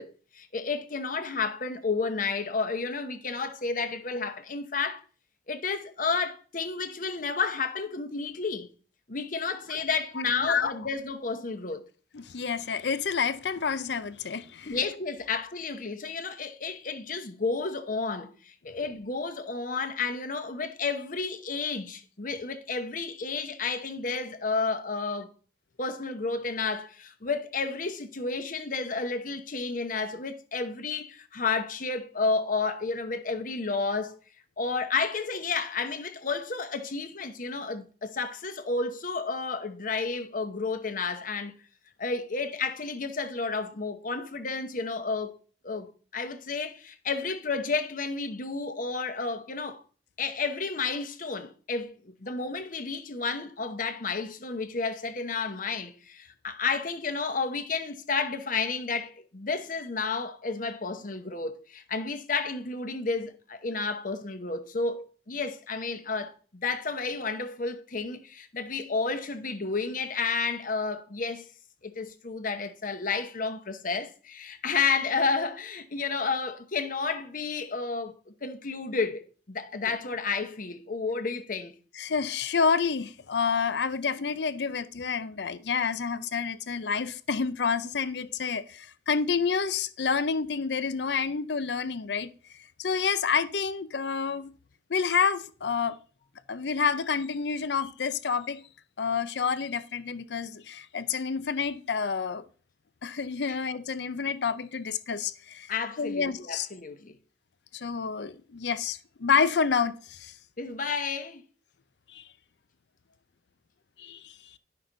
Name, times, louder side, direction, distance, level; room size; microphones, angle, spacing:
voice 1, 0.0-5.0 5.5-8.7 9.1-11.9 14.7-25.3 25.8-34.2 34.6-41.5 42.0-45.4 45.6-49.8 50.2-71.5 71.8-78.1 78.4-81.7 103.5-103.6 105.7-107.1 110.6-111.4, left 4 dB, 50° left, 0.9 m, -31 dB
voice 2, 10.4-10.7 12.1-14.8 79.8-79.9 82.0-92.3 92.8-94.5 94.9-96.0 96.5-98.6 99.0-102.4 103.0-105.7 106.0-106.7 107.7-110.3 112.1-112.2 114.0-114.3, left 6 dB, 65° left, 0.6 m, -28 dB
11.0 x 5.8 x 3.9 m
head